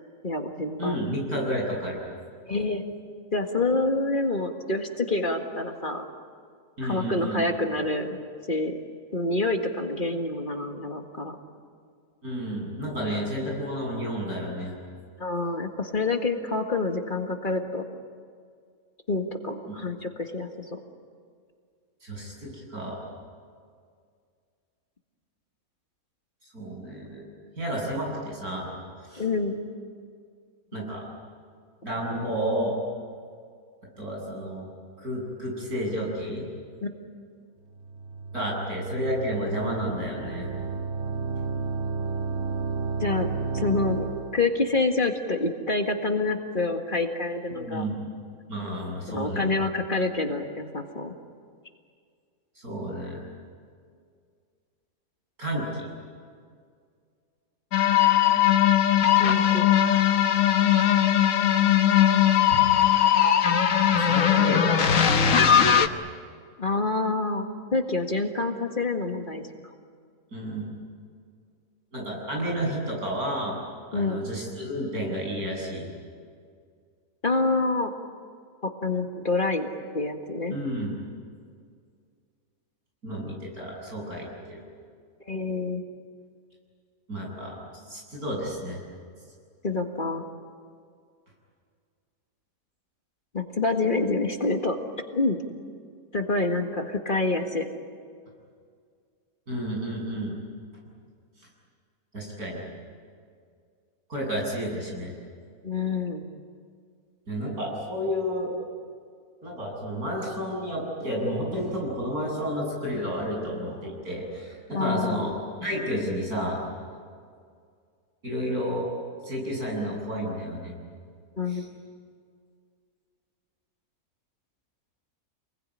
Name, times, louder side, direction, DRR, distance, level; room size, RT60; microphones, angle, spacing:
voice 1, 0.2-0.9 2.4-2.8 3.3-6.0 6.8-8.2 8.5-8.8 9.1-11.4 15.2-17.9 19.1-20.8 29.2-29.6 32.1-32.2 36.8-36.9 43.0-44.1 44.3-47.9 49.1-51.1 59.2-59.7 66.6-69.5 73.9-74.2 77.2-77.9 78.6-80.6 85.3-85.8 89.6-90.3 93.3-94.8 95.1-95.4 96.1-97.7 105.6-106.2 114.7-115.3 121.4-121.6, left 3 dB, 35° left, 4 dB, 2.0 m, -27 dB
voice 2, 0.8-2.0 6.8-7.5 12.2-14.7 22.0-23.0 26.5-27.3 27.6-28.7 29.0-29.2 30.7-31.0 31.8-32.8 34.0-34.7 35.0-36.5 38.3-40.5 47.6-48.0 48.5-49.5 52.6-53.3 55.4-55.9 58.3-58.4 62.5-62.6 63.9-66.1 70.3-70.7 71.9-73.5 73.9-75.9 80.5-81.0 83.0-84.6 87.1-87.6 87.9-88.8 99.5-100.3 102.1-102.7 104.1-105.2 107.3-108.5 109.4-116.6 118.2-118.9 119.2-120.7 121.5-121.6, equal, 85° right, -2 dB, 8.6 m, -31 dB
sound 1, 37.7-44.5, right 4 dB, 50° right, 1.2 m, -32 dB
sound 2, 57.7-65.9, left 9 dB, 60° left, 1.5 m, -20 dB
28.5 x 21.0 x 9.9 m, 2.1 s
omnidirectional pair, 1.6 m